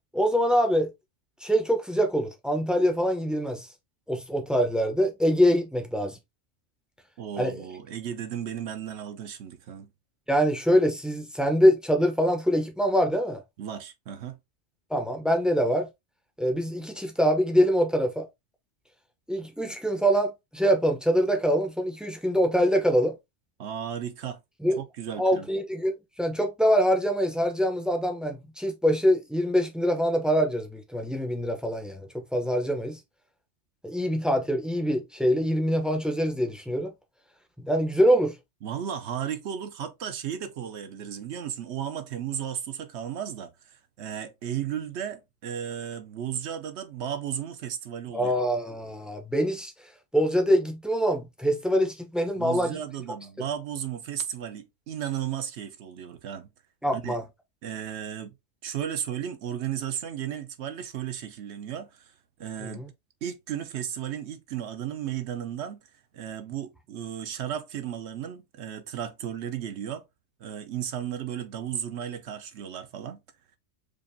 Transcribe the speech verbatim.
O zaman abi şey çok sıcak olur. Antalya falan gidilmez. O, o tarihlerde. Ege'ye gitmek lazım. Hani Oo, Ege dedim beni benden aldın şimdi Kaan. yani şöyle siz sende çadır falan full ekipman var değil mi? Var. Aha. Tamam. Bende de var. Ee, biz iki çift abi gidelim o tarafa. İlk üç gün falan şey yapalım. Çadırda kalalım. Son iki üç günde otelde kalalım. Harika. Bu Çok güzel plan. altı yedi gün. Şu an çok da var harcamayız. Harcayacağımız adam ben çift başı yirmi beş bin lira falan da para harcarız büyük ihtimal. yirmi bin lira falan yani. Çok fazla harcamayız. İyi bir tatil, iyi bir şeyle yirmi bine falan çözeriz diye düşünüyorum. Yani güzel olur. Valla harika olur. Hatta şeyi de kovalayabiliriz biliyor musun? O ama Temmuz Ağustos'a kalmaz da. e, Eylül'de e, Bozcaada'da Bağ Bozumu Festivali oluyor. Aa, ben hiç Bozcaada'ya gittim ama festivale hiç gitmedim. Vallahi gitmek çok Bozcaada'da isterim. Bağ Bozumu Festivali inanılmaz keyifli oluyor Kaan. Hani Yapma. e, şöyle söyleyeyim, organizasyon genel itibariyle şöyle şekilleniyor. Hı E, hı. ilk günü festivalin ilk günü adanın meydanından e, bu e, şarap firmalarının e, traktörleri geliyor. E, insanları böyle davul zurnayla karşılıyorlar falan.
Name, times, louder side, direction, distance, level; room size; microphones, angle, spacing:
voice 1, 0.1-0.9 1.4-3.7 4.1-6.2 7.4-7.6 10.3-13.4 14.9-15.9 16.4-18.2 19.3-23.2 24.6-24.8 25.2-33.0 33.8-36.9 37.6-38.3 48.1-49.7 50.1-52.8 56.8-57.2 62.6-62.9, equal, ahead, 0.5 m, -24 dB
voice 2, 7.2-9.9 13.6-14.4 23.6-24.4 24.8-25.5 38.6-48.4 52.4-56.5 56.9-57.2 57.6-58.3 58.6-62.1 62.4-62.8 63.2-65.8 66.1-70.0 70.4-73.2, right 9 dB, 70° right, 0.9 m, -34 dB
5.1 x 2.5 x 2.6 m
omnidirectional pair, 1.2 m